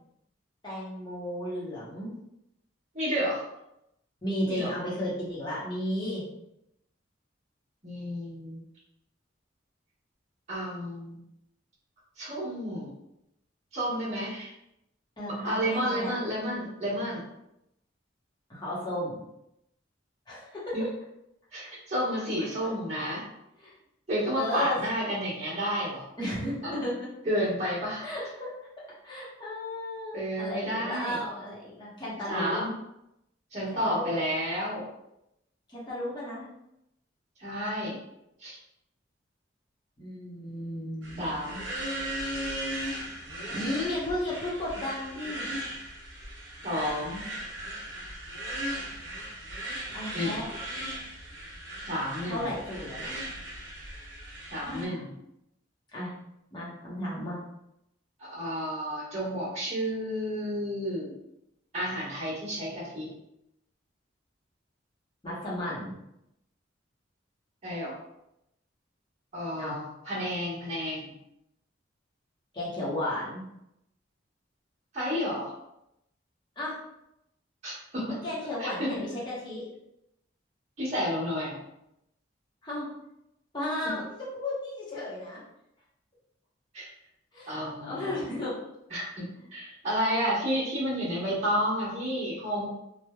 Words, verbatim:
แตงโมเหลืองมีด้วยเหรอมีจริงเอาไปเคยกินอีกละมีมีอืมส้มส้มได้ไหมเอออ่าเลมอนเลมอนเลมอนเลมอนเขาเอาส้มส้มมันสีส้มนะเธอก็เอมาปาดหน้าอกันอย่างเงี้ยได้เหรอฮะเกินไปปะเอออะไรไม่ได้อีกเล่าอะไรอีกล่ะแคนตาลูปสามฉันแคนตอบไปตาลูปแล้วแคนตาลูปอะนะใช่อืมสามอืมอย่าเพิ่งอย่าเพิ่งกดดันดิสองอะไรหนึ่งแล้วสามหนึ่งเท่าไหร่ตัวแล้วนะสามหนึ่งอ่ะมาคำถามมาเอ่อจงบอกชื่ออาหารไทยที่ใช้กะทิมัสมั่นได้หรอเอ่อเอาพะแนงพะแนงแกงเขียวหวานใช่หรออ่ะแล้วแกงเขียวหวานที่ไหนไม่ใช่กะทิที่ใส่ลงหน่อยเอ้าเปล่าจะพูดนี่เฉยๆนะอืเอามอะไรอ่ะที่ที่มันอยู่ในใบตองอ่ะพี่คง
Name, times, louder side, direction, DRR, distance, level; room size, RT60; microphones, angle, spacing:
voice 1, 0.6-2.1 4.2-6.2 15.2-16.1 18.5-19.2 20.3-20.7 23.6-23.7 24.3-24.8 26.2-27.1 28.0-28.5 29.0-32.6 33.7-34.1 35.7-36.4 40.0-41.2 43.5-45.5 49.9-50.5 52.3-53.1 54.7-55.0 55.9-56.1 56.5-57.4 65.2-66.0 69.6-69.8 72.5-73.4 76.6-76.8 78.2-79.6 82.6-82.9 83.5-85.4 87.3-88.5 89.4-89.5, left 1 dB, 25° left, -7 dB, 0.9 m, -34 dB
voice 2, 2.9-3.4 4.5-4.7 7.8-8.6 10.5-11.2 12.2-12.9 13.7-14.5 15.4-17.2 20.7-20.8 21.5-23.3 24.1-26.0 26.6-26.8 27.2-28.0 30.1-31.2 32.3-32.7 33.5-34.8 37.4-38.0 38.4-38.6 41.2-41.6 46.6-47.2 50.1-50.4 51.8-52.5 54.5-55.1 58.3-61.1 61.7-63.1 67.6-67.9 69.3-71.1 74.9-75.5 77.6-78.0 78.6-78.9 80.8-81.5 86.7-86.9 87.5-88.2 88.9-89.2 89.5-92.7, equal, 35° right, -8 dB, 1.3 m, -31 dB
sound 1, 41.0-54.8, right 1 dB, 80° right, 0.8 m, -37 dB
3.0 x 2.2 x 2.3 m, 0.83 s
head